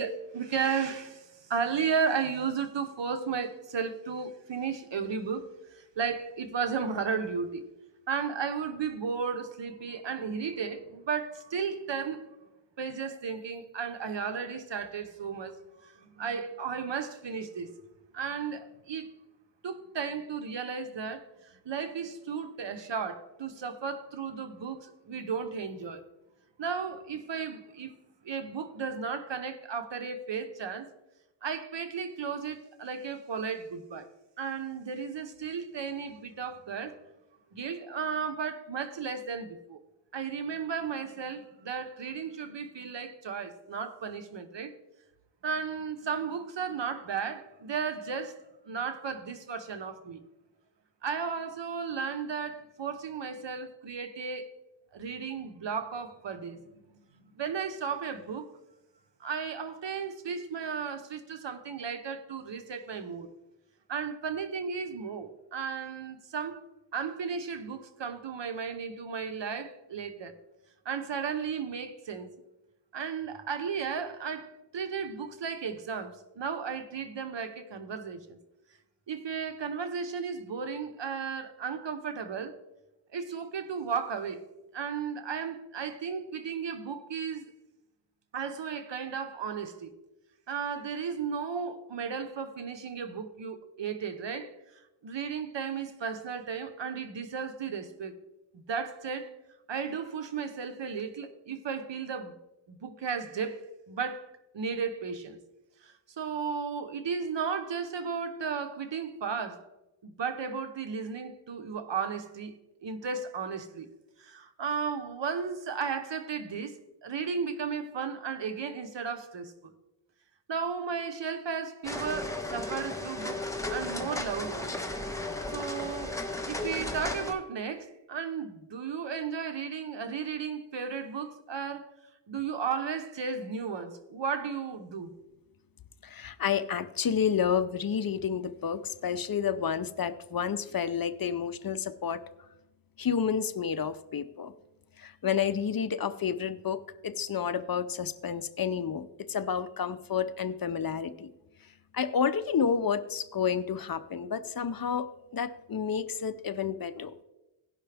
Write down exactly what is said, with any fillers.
Because earlier I used to force myself to finish every book like it was a moral duty, and I would be bored, sleepy, and irritated, but still turn pages thinking, and I already started so much. I I must finish this, and it took time to realize that life is too t- short to suffer through the books we don't enjoy. Now, if I if a book does not connect after a fair chance, I quietly close it like a polite goodbye. And there is a still tiny bit of guilt, guilt, uh, but much less than before. I remember myself that reading should be feel like choice, not punishment, right? And some books are not bad; they are just not for this version of me. I have also learned that forcing myself create a reading block of per days. When I stop a book, I often switch my uh, switch to something lighter to reset my mood. And funny thing is more, and some unfinished books come to my mind into my life later, and suddenly make sense. And earlier, I treated books like exams. Now I treat them like a conversation. If a conversation is boring or uncomfortable, it's okay to walk away. And I am I think quitting a book is also a kind of honesty. Uh, there is no medal for finishing a book you hated, right? Reading time is personal time and it deserves the respect. That said, I do push myself a little if I feel the book has depth but needed patience. So it is not just about uh, quitting fast, but about the listening to your honesty, interest honestly. Uh, once I accepted this, reading became a fun and again instead of stressful. Now my shelf has fewer suffered through books and more loved books. So if we talk about next, and do you enjoy reading, rereading favorite books, or do you always chase new ones? What do you do? I actually love rereading the books, especially the ones that once felt like the emotional support humans made of paper. When I reread a favorite book, it's not about suspense anymore, it's about comfort and familiarity. I already know what's going to happen, but somehow that makes it even better.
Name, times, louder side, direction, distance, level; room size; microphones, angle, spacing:
voice 1, 0.0-5.5 5.7-7.6 8.1-12.3 12.8-15.6 15.8-17.7 18.1-19.2 19.6-26.0 26.6-27.9 28.2-30.9 31.4-34.1 34.4-37.0 37.5-39.8 40.1-44.7 45.4-50.2 51.0-54.5 54.9-56.6 56.9-57.0 57.3-58.5 59.2-63.3 63.9-66.6 66.9-70.4 70.8-72.3 72.9-78.4 79.1-82.6 83.1-84.4 84.7-87.5 88.3-89.9 90.5-94.5 95.0-98.1 98.5-99.3 99.7-102.4 102.7-105.4 105.8-109.7 110.0-113.9 114.2-116.8 117.0-119.7 120.5-124.8 125.5-131.9 132.3-135.1, right 6 dB, 65° right, 1.1 m, -34 dB
sound 1, 121.8-127.3, left 2 dB, 5° left, 1.3 m, -35 dB
voice 2, 136.0-142.2 143.0-144.5 145.0-151.3 151.9-157.1, left 7 dB, 50° left, 0.6 m, -30 dB
17.0 x 5.8 x 3.4 m
cardioid pair, 60°, 47 cm